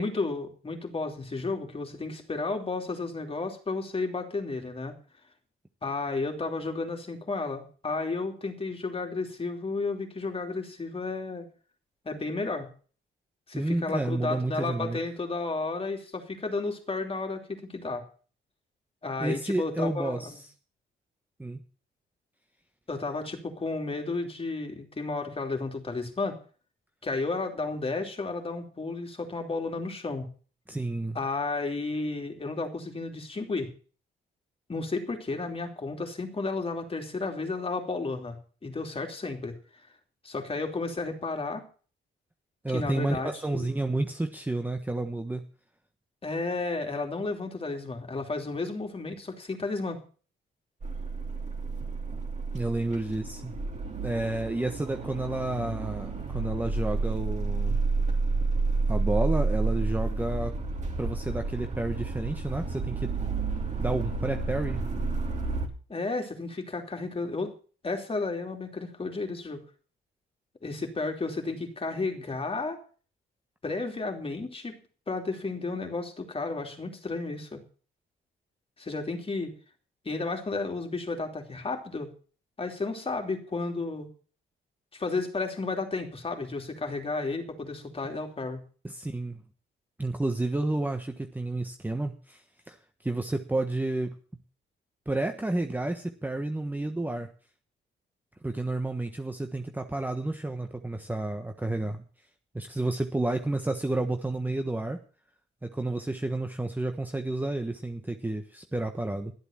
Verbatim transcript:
muito, muito boss nesse jogo que você tem que esperar o boss fazer os negócios pra você ir bater nele, né? Aí eu tava jogando assim com ela. Aí eu tentei jogar agressivo e eu vi que jogar agressivo é, é bem melhor. Você Hum, fica lá é, muda grudado muita nela, batendo dinâmica. toda hora e só fica dando os pés na hora que tem que dar. Aí, tipo, Esse eu é o tava, boss. Hum. eu tava, tipo, com medo de. Tem uma hora que ela levanta o talismã, que aí ou ela dá um dash ou ela dá um pulo e solta uma bolona no chão. Sim. Aí eu não tava conseguindo distinguir. Não sei por que, na minha conta, sempre quando ela usava a terceira vez, ela dava bolona. E deu certo sempre. Só que aí eu comecei a reparar que, Ela na tem uma verdade, animaçãozinha muito sutil, né? Que ela muda. é... ela não levanta o talismã. Ela faz o mesmo movimento, só que sem talismã. Eu lembro disso. É, e essa da, quando ela quando ela joga o, a bola, ela joga pra você dar aquele parry diferente, né? Que você tem que dar um pré-parry. É, você tem que ficar carregando. Eu... Essa daí é uma mecânica que eu odiei desse jogo. Esse parry que você tem que carregar previamente pra defender o negócio do cara. Eu acho muito estranho isso. Você já tem que. E ainda mais quando é- os bichos vão dar ataque rápido, aí você não sabe quando. Tipo, às vezes parece que não vai dar tempo, sabe? De você carregar ele pra poder soltar e dar o parry. Sim. Inclusive eu acho que tem um esquema que você pode pré-carregar esse parry no meio do ar. Porque normalmente você tem que estar parado no chão, né, pra começar a carregar. Acho que se você pular e começar a segurar o botão no meio do ar, é quando você chega no chão você já consegue usar ele sem ter que esperar parado.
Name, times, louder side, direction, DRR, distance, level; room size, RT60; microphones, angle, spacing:
voice 1, 0.0-4.9 5.8-11.5 12.0-12.7 13.5-18.0 19.0-20.2 22.9-26.4 27.0-30.3 31.1-33.7 34.7-39.6 40.2-41.6 42.7-43.7 46.2-50.0 65.9-67.5 67.8-69.6 70.6-72.8 73.6-74.8 75.1-77.6 78.8-79.5 80.0-82.1 82.6-84.1 84.9-88.6, left 3 dB, 30° left, 4 dB, 3.1 m, -32 dB
voice 2, 13.5-15.0 19.2-20.5 21.4-21.6 30.7-31.2 42.6-45.4 52.5-53.6 54.0-57.8 58.9-60.5 61.0-63.4 63.8-64.8 88.8-89.4 90.0-92.8 93.0-94.2 95.1-97.3 98.4-102.0 102.5-105.0 105.6-109.3, right 2 dB, 10° right, 6 dB, 1.2 m, -31 dB
sound 1, 50.8-65.7, right 3 dB, 35° right, 3.4 m, -30 dB
12.5 x 8.1 x 7.4 m, 0.40 s
cardioid pair, 90°, 20 cm